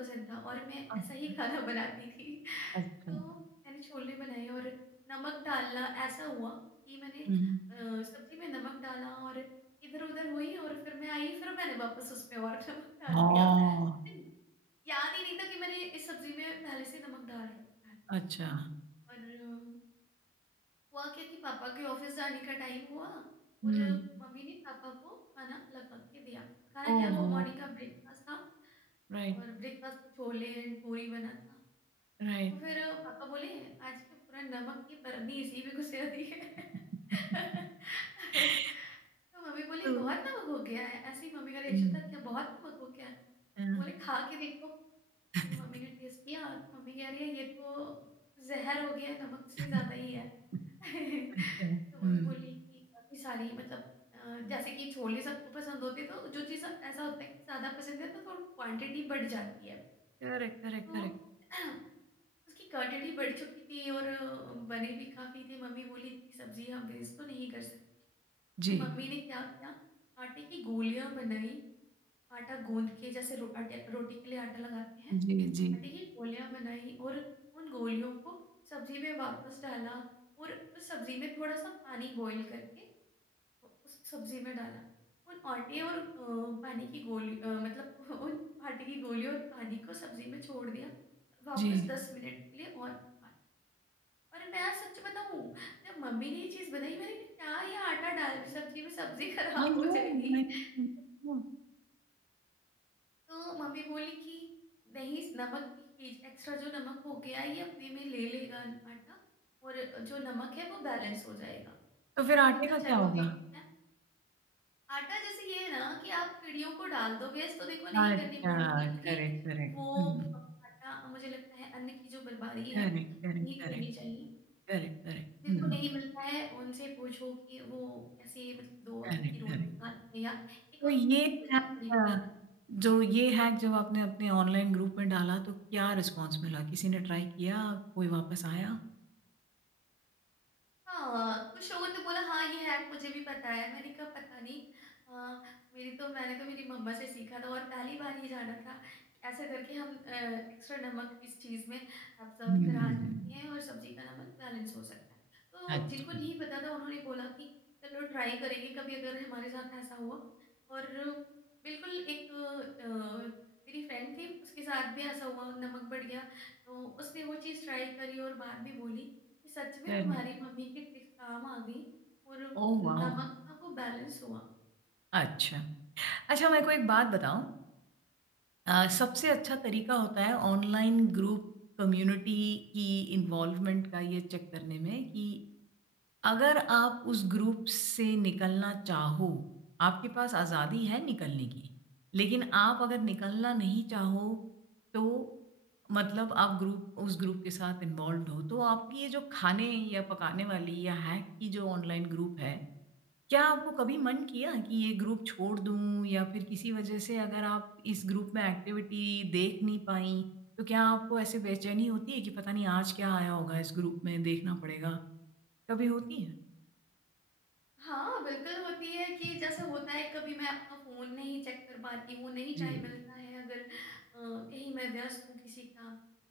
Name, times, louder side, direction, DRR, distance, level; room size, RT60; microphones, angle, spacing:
voice 1, 0.0-2.8 3.1-3.4 3.6-4.8 5.1-6.6 6.9-7.3 7.7-9.5 9.8-13.7 14.1-14.2 14.8-17.5 17.8-18.0 19.1-19.8 20.9-23.2 23.6-25.8 26.1-26.4 26.7-28.8 29.3-31.6 32.5-34.0 34.3-36.7 37.1-39.0 39.3-43.1 43.7-44.7 45.4-47.9 48.4-50.3 50.8-51.7 51.9-52.8 53.1-53.8 54.1-59.8 60.9-61.1 61.5-61.8 62.6-67.8 68.7-69.7 70.2-71.6 72.3-75.1 75.8-77.2 77.5-78.4 78.7-80.0 80.4-82.9 83.8-84.8 85.3-90.9 91.4-93.0 94.3-100.7 103.3-104.5 104.9-109.2 109.6-111.7 112.4-112.6 112.8-113.2 113.5-113.6 114.9-119.2 119.6-120.1 120.8-122.9 123.4-124.2 125.4-130.9 131.2-131.3 131.5-131.9 140.9-152.9 153.3-155.0 155.5-157.5 157.8-160.2 160.7-161.2 161.6-163.3 163.7-169.1 169.4-171.8 172.3-174.4 217.8-225.9, left 1 dB, 10° left, -3 dB, 1.0 m, -42 dB
voice 2, 2.7-3.2 7.2-7.6 13.1-14.0 18.1-18.7 23.6-24.0 26.8-27.4 29.1-29.4 32.2-32.5 38.3-38.7 39.8-40.1 41.7-42.0 43.6-43.9 45.3-45.5 49.6-49.8 51.4-52.4 60.2-61.1 68.6-68.9 75.1-75.8 91.6-91.9 99.6-100.4 100.8-100.9 101.2-101.4 112.2-113.4 117.9-120.3 122.7-123.8 124.7-125.8 129.0-129.7 130.8-131.6 131.9-132.2 132.7-138.8 152.5-153.3 155.7-155.8 169.9-170.2 172.5-173.2 175.1-175.7 176.0-177.5 178.7-181.4 181.8-185.4 186.2-189.4 189.8-191.7 192.1-194.4 194.9-195.2 195.9-202.6 203.3-210.3 210.6-215.0 215.7-216.3 222.6-222.8, right 5 dB, 75° right, 11 dB, 0.3 m, -31 dB
4.8 x 2.7 x 2.7 m, 0.87 s
head